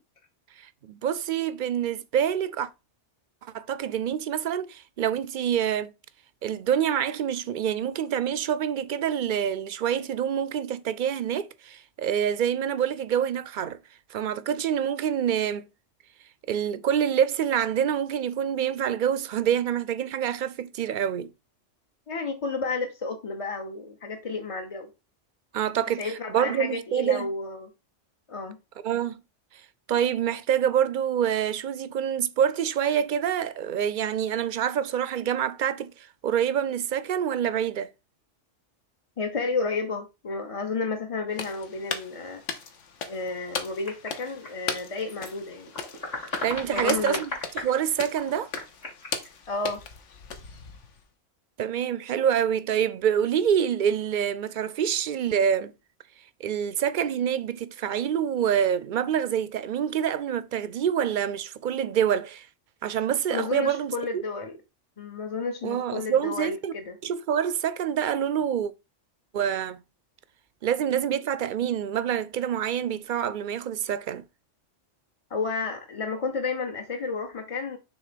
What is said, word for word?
بصي بالنسبة لك، اعتقد ان انتي مثلا لو انتي آه، الدنيا معاكي مش يعني ممكن تعملي شوبينج كده ل- لشوية هدوم ممكن تحتاجيها هناك. آه، زي ما انا بقولك الجو هناك حر، فما اعتقدش ان ممكن آه، ال- كل اللبس اللي عندنا ممكن يكون بينفع لجو السعودية. احنا محتاجين حاجة اخف كتير قوي. يعني كله بقى لبس قطن بقى وحاجات تليق مع الجو. مش اعتقد هينفع بقى برضو حاجة تقيلة محتاجة. و اه. اه. طيب محتاجة برضو آه، شوز يكون سبورتي شوية كده. آه، يعني انا مش عارفة بصراحة الجامعة بتاعتك قريبة من السكن ولا بعيدة؟ هي بتهيألي قريبة، أظن المسافة ما بينها وبين ال آه، وما بين السكن آه، دقايق معدودة يعني. فاهم انت حجزتي أظن. اصلا في حوار السكن ده؟ اه. تمام، حلو قوي. طيب قوليلي ال ال ما تعرفيش ال السكن هناك بتدفعي له مبلغ زي تأمين كده قبل ما بتاخديه، ولا مش في كل الدول؟ عشان بس ما اخويا أظنش برضو في كل مسافر. الدول ما أظنش إن في اه، كل اصل هو الدول مسافر كده. يشوف حوار السكن ده، قالوا له و- لازم لازم بيدفع تأمين مبلغ كده معين بيدفعه قبل ما ياخد السكن. هو لما كنت دايما أسافر وأروح مكان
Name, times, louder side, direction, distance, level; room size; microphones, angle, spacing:
voice 1, 0.8-2.7 3.5-5.9 6.4-13.8 14.1-15.6 16.5-21.3 25.5-27.3 28.8-29.2 29.9-37.9 46.4-48.5 51.6-55.7 56.4-62.5 62.8-64.2 65.6-66.7 67.0-68.7 69.3-69.8 70.6-74.2, right 9 dB, 55° right, 0.5 m, -26 dB
voice 2, 22.1-24.9 26.0-27.7 28.3-28.6 39.2-42.4 43.1-45.7 46.7-47.2 49.5-49.8 63.3-64.6 65.0-67.0 75.3-77.8, left 4 dB, 35° left, 0.6 m, -31 dB
sound 1, 41.3-51.0, left 5 dB, 80° left, 1.3 m, -38 dB
Bats at Parkland Walk, 43.9-45.3 45.6-47.8 48.2-49.3, left 2 dB, 55° left, 3.0 m, -35 dB
6.4 x 3.6 x 5.0 m
omnidirectional pair, 1.2 m